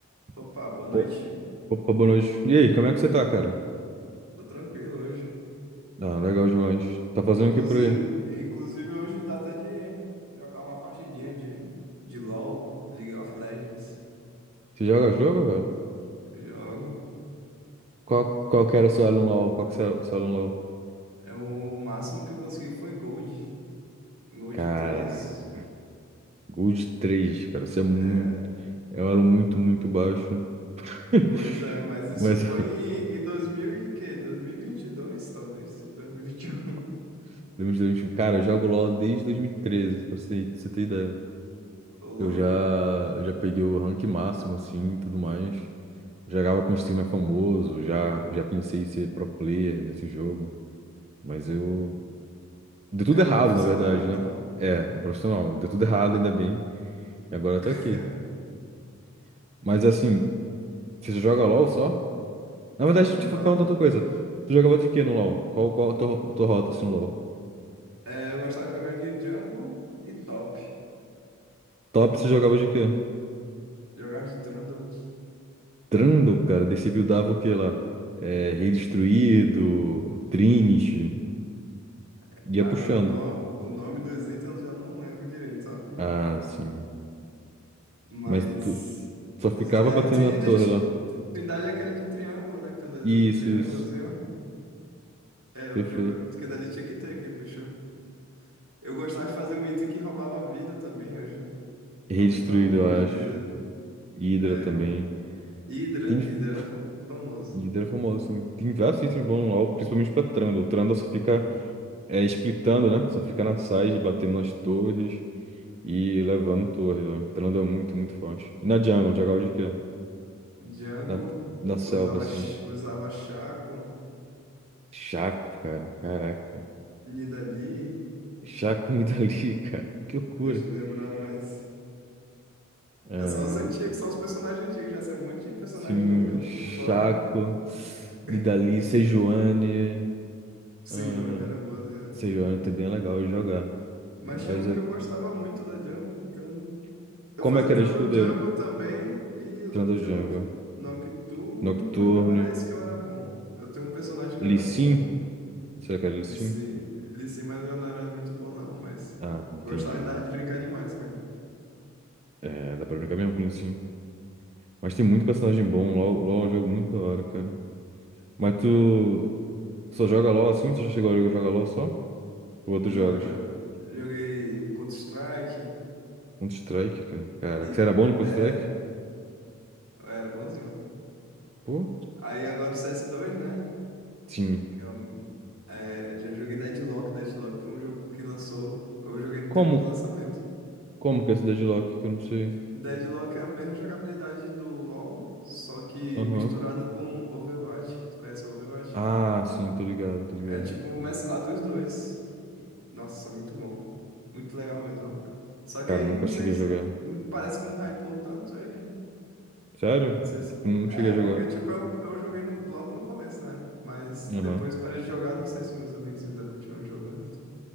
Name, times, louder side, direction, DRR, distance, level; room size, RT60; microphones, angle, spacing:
voice 1, 0.3-1.3 4.4-5.3 7.3-10.0 10.3-11.7 12.0-13.9 16.3-17.0 21.2-23.5 24.3-25.4 28.0-28.4 31.3-36.9 42.0-42.6 53.0-54.4 57.6-58.2 63.1-63.5 68.0-70.7 73.9-75.0 78.3-78.4 82.6-86.0 86.5-86.8 88.1-88.8 89.5-90.7 91.3-94.2 95.5-97.8 98.8-101.5 102.2-103.4 104.4-104.9 105.7-107.5 120.6-123.9 127.0-128.0 130.4-131.6 133.2-137.1 138.3-138.5 140.8-142.1 144.2-146.7 147.4-150.3 150.7-155.1 156.2-161.2 172.8-173.5 173.8-175.8 177.6-177.8 178.2-178.7 179.9-180.8 182.2-183.7 184.4-184.5 184.8-185.2 185.7-190.4 192.7-199.0 200.4-202.2 202.5-203.8 204.3-205.1 205.7-208.9 210.1-210.6 210.9-217.4, equal, 80° right, -4 dB, 2.7 m, -34 dB
voice 2, 1.7-3.6 6.0-8.0 14.8-15.7 18.1-20.6 24.6-25.2 25.5-25.6 26.6-28.3 28.9-30.4 30.8-31.6 32.2-32.6 37.6-41.2 42.2-45.7 46.3-50.5 51.2-51.9 52.9-54.2 54.6-56.6 57.3-58.0 59.6-60.3 61.0-62.0 62.8-64.1 64.5-67.1 71.9-73.0 75.9-77.8 78.2-81.2 82.5-83.1 86.0-86.8 88.3-88.7 89.4-90.8 93.0-93.7 95.8-96.1 102.1-103.1 104.2-105.1 106.1-106.3 106.5-106.6 107.5-111.6 112.1-115.2 115.8-119.8 121.1-121.2 121.6-122.5 124.9-125.4 125.6-126.4 128.4-129.8 130.1-130.6 133.1-133.7 135.9-140.1 140.9-141.5 142.2-143.7 144.4-144.8 147.4-148.3 149.7-150.4 151.6-152.5 154.4-155.0 155.9-156.6 159.2-160.1 162.4-163.7 164.8-167.5 168.4-169.3 169.9-171.9 172.7-173.3 176.4-178.5 181.7-181.9 184.3-184.6 189.5-189.9 191.0-192.6 196.2-196.5 198.9-200.7 205.9-206.9 209.8-210.2 210.6-211.4 214.3-214.6, right 2 dB, 30° right, 5 dB, 0.4 m, -24 dB
9.5 x 7.6 x 6.2 m, 2.3 s
head